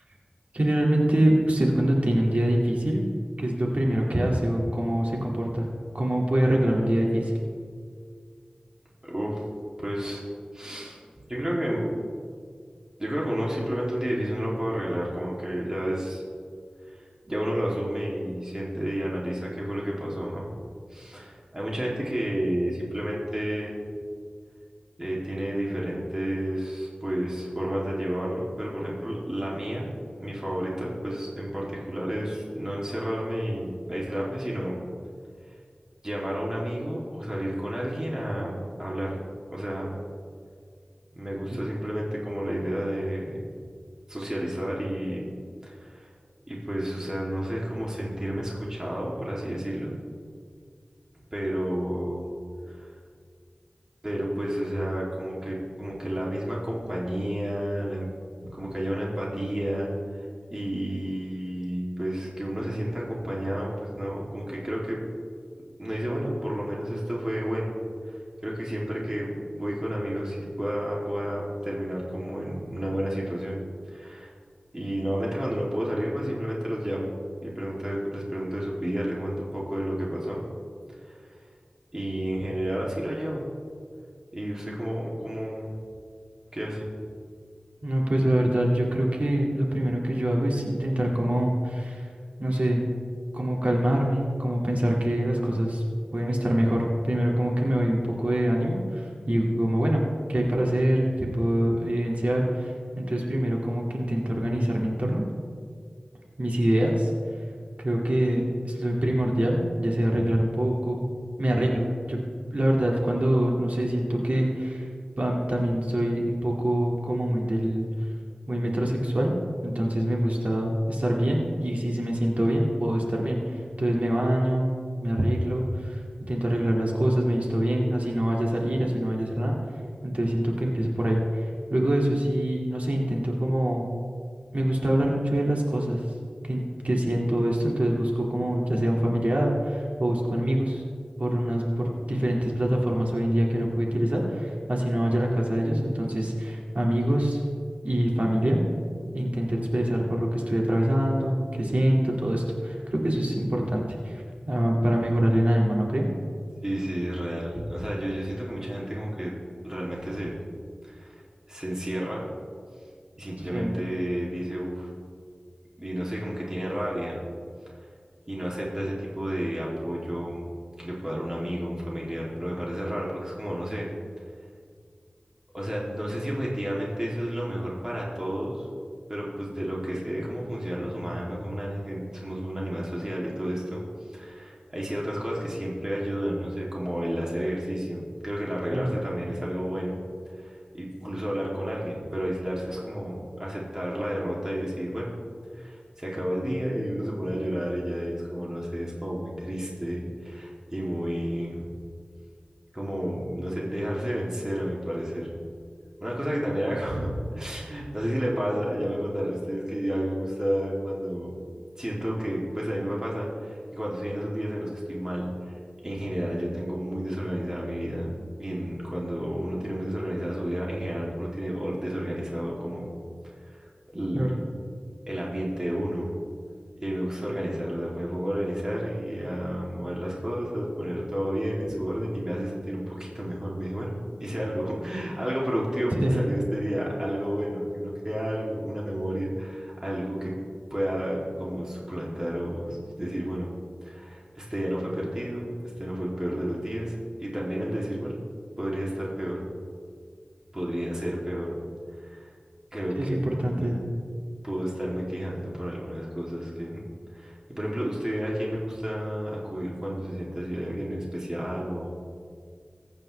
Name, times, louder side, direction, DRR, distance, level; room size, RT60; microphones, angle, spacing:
voice 1, 0.5-3.0 3.4-5.7 5.9-7.3 41.5-41.6 87.8-92.1 92.4-92.8 93.3-95.8 96.1-100.0 100.3-105.2 106.4-107.1 107.8-111.1 111.4-112.2 112.5-114.9 115.2-117.9 118.5-119.3 119.6-126.0 126.3-129.5 130.0-133.9 134.5-136.0 136.4-140.8 141.2-147.4 147.8-148.6 149.1-156.1 163.5-163.7 188.7-188.9 224.1-224.4 236.0-236.3 252.9-253.9, right 1 dB, 60° right, -1 dB, 2.1 m, -25 dB
voice 2, 9.0-9.4 9.8-10.2 10.5-11.0 11.3-11.9 13.0-16.2 16.8-20.5 20.9-23.8 25.0-29.9 30.2-34.8 35.5-35.6 36.0-39.2 39.5-39.9 41.1-43.4 44.1-45.2 45.6-46.1 46.5-49.9 51.3-52.3 52.7-52.9 54.0-58.1 58.4-60.2 60.5-65.0 65.8-67.7 68.0-73.6 73.8-74.3 74.7-77.1 77.4-80.5 80.9-81.4 81.9-83.4 84.3-85.7 86.5-86.9 156.6-159.3 159.6-160.3 160.8-161.2 161.5-162.2 163.2-164.9 165.8-167.2 167.7-167.9 168.3-170.4 170.8-173.9 175.5-178.7 179.1-190.0 190.3-195.1 195.5-201.7 202.7-205.3 206.0-211.4 211.8-218.1 218.4-222.9 223.4-224.5 225.1-226.1 226.8-233.9 234.2-240.3 240.7-243.5 243.8-245.5 245.8-248.1 248.6-249.4 250.5-251.6 251.9-252.3 252.7-253.2 253.5-253.7 254.4-256.8 257.1-261.9, equal, 25° right, -5 dB, 2.6 m, -31 dB
21.0 x 8.9 x 3.3 m, 2.1 s
wide cardioid pair, 50°, 3 cm